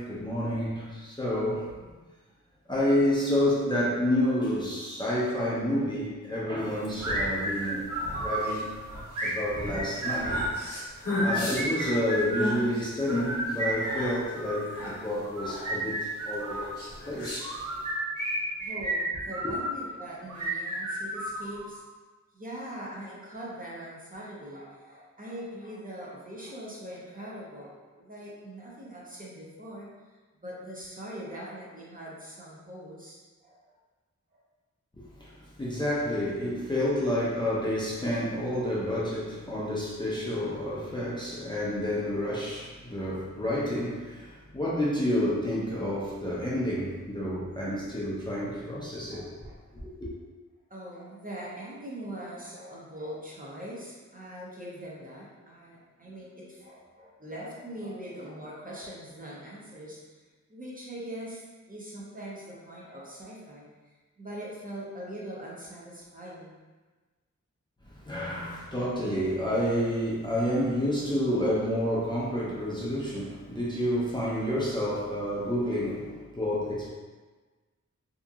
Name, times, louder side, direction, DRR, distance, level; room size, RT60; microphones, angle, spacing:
voice 1, 0.0-1.7 2.7-8.7 9.2-10.4 11.2-16.0 16.2-16.7 17.1-17.5 35.2-35.3 35.6-49.3 50.0-50.1 68.1-76.9, left 1 dB, 15° left, -7 dB, 0.5 m, -29 dB
sound 1, 6.7-17.9, left 1 dB, 50° left, 0.9 m, -36 dB
sound 2, 7.0-8.5 9.1-10.5 11.0-12.6 13.1-14.7 15.2-16.7 17.4-19.7 20.3-21.8, right 1 dB, 85° right, 0.7 m, -32 dB
voice 2, 7.6-8.3 10.7-11.7 16.8-17.5 18.6-21.8 22.3-29.9 30.4-33.6 49.1-49.8 50.7-60.0 60.5-61.4 61.7-63.7 64.2-66.6, right 1 dB, 30° right, -6 dB, 0.6 m, -42 dB
2.8 x 2.4 x 2.3 m, 1.3 s
wide cardioid pair, 90°, 29 cm